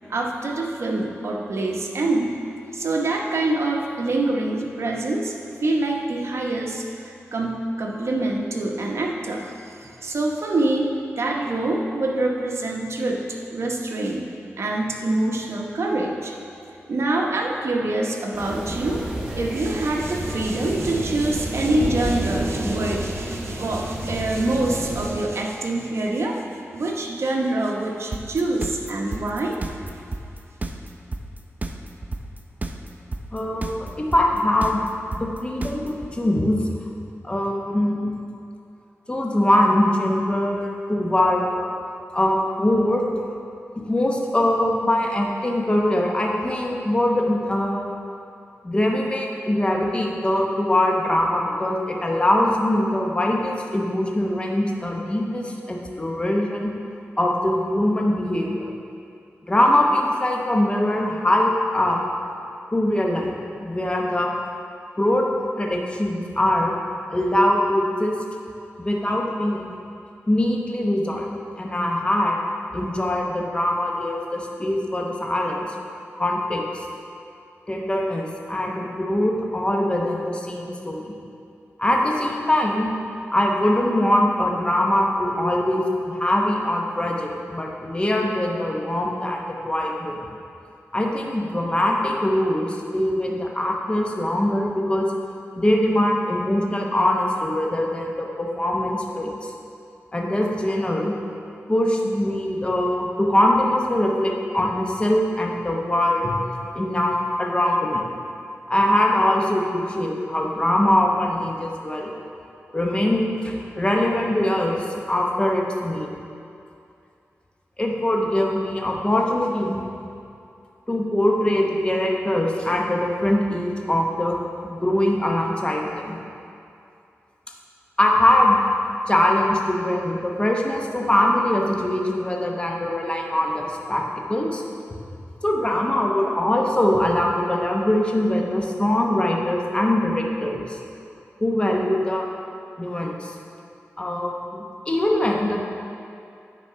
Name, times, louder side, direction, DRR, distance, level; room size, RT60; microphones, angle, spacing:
voice 1, 0.0-2.3 2.7-5.3 5.6-9.5 9.8-14.2 14.6-16.3 16.9-19.0 19.4-26.4 26.7-29.6, right 2 dB, 65° right, 0 dB, 0.9 m, -25 dB
sound 1, 18.3-25.1, right 1 dB, 15° right, 1.6 m, -29 dB
sound 2, 28.1-36.1, right 2 dB, 30° right, 0.5 m, -30 dB
voice 2, 33.3-34.8 35.1-36.6 37.2-38.1 39.1-41.7 42.1-43.0 43.8-48.0 48.6-56.7 57.2-58.7 59.5-62.0 62.7-64.3 65.0-65.3 65.6-66.7 67.1-68.2 68.8-69.7 70.3-71.3 71.6-72.4 72.7-75.6 76.2-76.8 77.7-81.2 81.8-82.9 83.3-90.3 90.9-95.1 95.6-99.3 100.1-101.1 101.7-106.4 106.7-108.0 108.7-112.1 112.7-116.1 117.8-119.8 120.9-126.2 128.0-128.6 129.1-134.0 134.3-134.6 135.4-140.8 141.4-142.3 142.8-143.3 144.0-145.6, left 1 dB, 20° left, 0 dB, 0.9 m, -22 dB
9.4 x 4.1 x 5.6 m, 2.5 s
wide cardioid pair, 95°, 5 cm